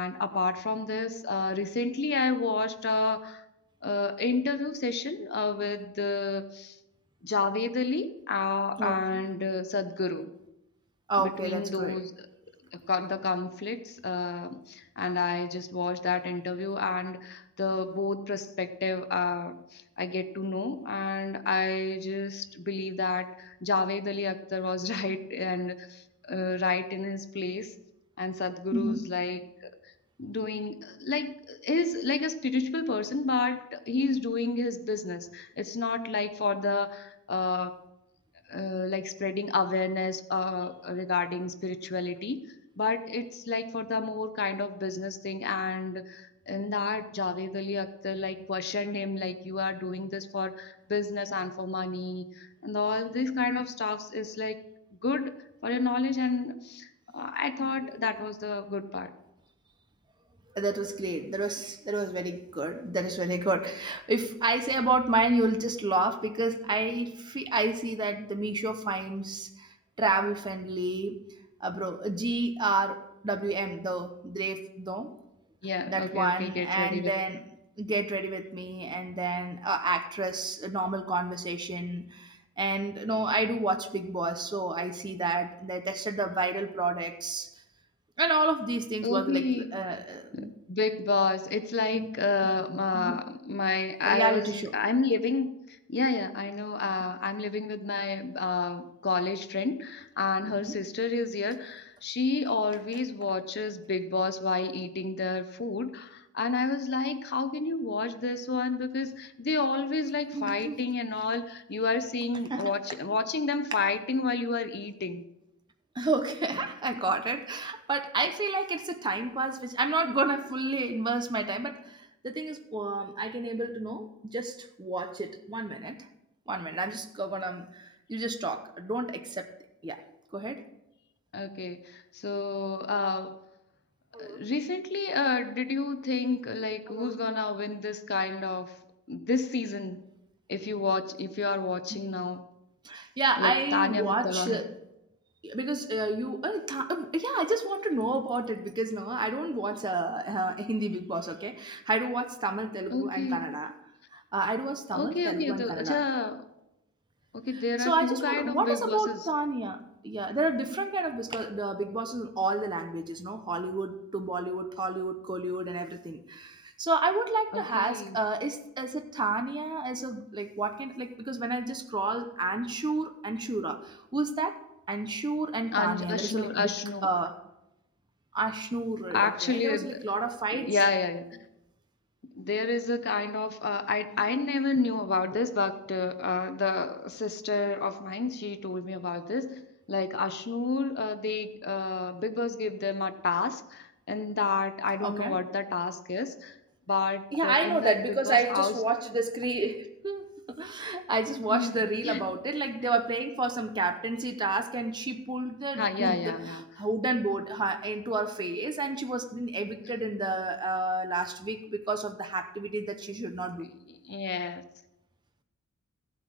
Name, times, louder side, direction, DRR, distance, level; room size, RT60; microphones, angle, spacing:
voice 1, 0.0-3.4 3.8-6.7 7.2-10.3 11.2-12.1 12.7-27.7 28.2-29.7 30.2-37.7 38.5-54.6 55.0-55.3 55.6-59.1 75.6-77.1 89.0-89.8 90.3-95.6 95.9-115.2 131.3-133.4 134.2-138.7 139.1-140.0 140.5-142.4 143.4-144.6 152.9-153.5 154.9-156.4 157.3-159.2 167.5-168.2 175.7-177.1 179.1-180.0 180.5-181.4 182.3-189.6 189.9-196.5 196.9-198.0 198.3-198.7 201.5-202.2 205.8-206.6 214.1-214.6, left 4 dB, 50° left, 11 dB, 0.8 m, -30 dB
voice 2, 8.8-9.2 11.1-12.0 28.7-29.1 57.6-57.7 60.5-71.2 71.6-75.1 75.9-77.4 77.8-87.5 88.2-90.5 91.9-92.1 92.9-93.2 94.0-94.7 100.4-100.7 110.3-110.8 112.5-112.7 115.9-126.1 126.5-129.5 129.8-130.0 130.3-130.6 134.1-134.4 136.9-137.2 141.9-142.0 142.8-144.7 145.4-153.7 154.1-156.0 157.5-174.6 174.9-176.7 177.0-177.4 178.3-180.7 195.0-195.4 197.3-213.7, right 2 dB, 20° right, 7 dB, 0.8 m, -30 dB
15.5 x 7.9 x 4.8 m, 0.86 s
head